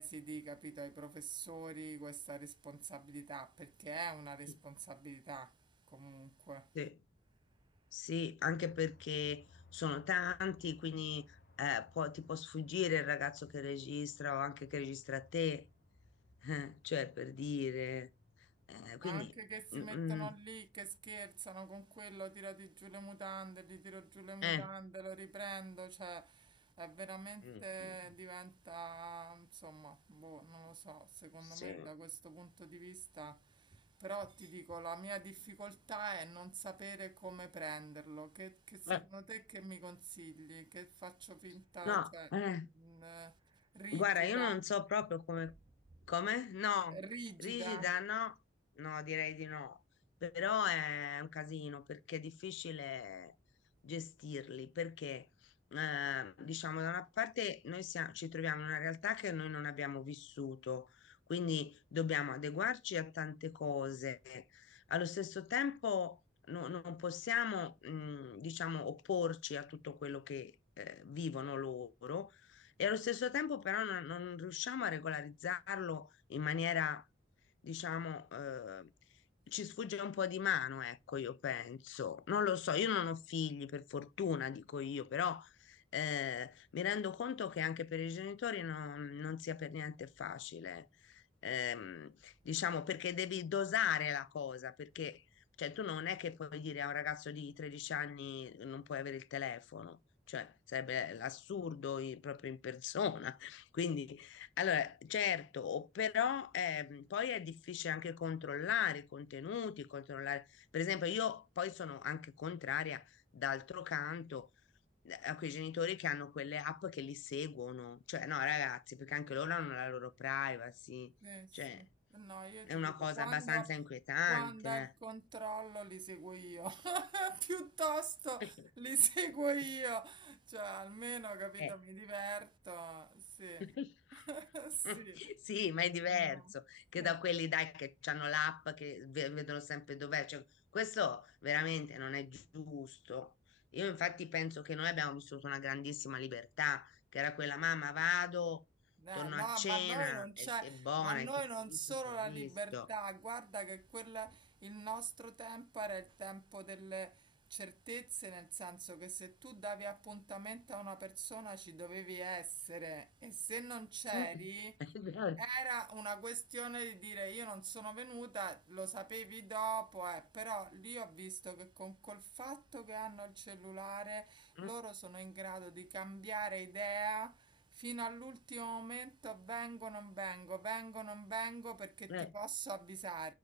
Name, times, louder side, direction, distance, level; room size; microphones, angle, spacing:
voice 1, 0.0-5.5 5.9-6.7 19.0-42.3 42.6-43.4 43.7-44.6 46.9-47.9 121.2-121.9 122.1-123.7 124.3-133.7 134.1-135.3 136.1-136.6 136.9-137.2 144.0-144.1 149.0-164.8 165.4-183.3, right 5 dB, 25° right, 0.4 m, -44 dB
voice 2, 7.9-9.4 9.7-11.3 11.6-15.6 16.4-18.1 18.7-19.3 19.7-20.3 24.4-24.7 27.4-27.9 31.4-31.9 38.9-39.0 41.8-42.7 43.9-45.5 46.1-47.0 47.4-48.4 48.8-49.8 50.2-53.3 53.8-55.3 55.7-66.2 66.5-70.5 70.8-77.0 77.6-78.9 79.5-95.2 95.6-100.0 100.3-113.0 113.3-114.5 115.0-121.1 121.5-121.8 122.7-124.9 131.6-131.7 133.6-134.3 134.8-140.4 140.7-143.3 143.7-148.6 149.1-150.5 150.9-151.3 152.3-152.9 164.1-164.4 164.8-165.4 174.6-174.7 182.1-182.3, left 8 dB, 80° left, 0.3 m, -38 dB
sound 1, 8.4-21.4, left 2 dB, 55° left, 1.3 m, -66 dB
6.5 x 4.9 x 3.3 m
head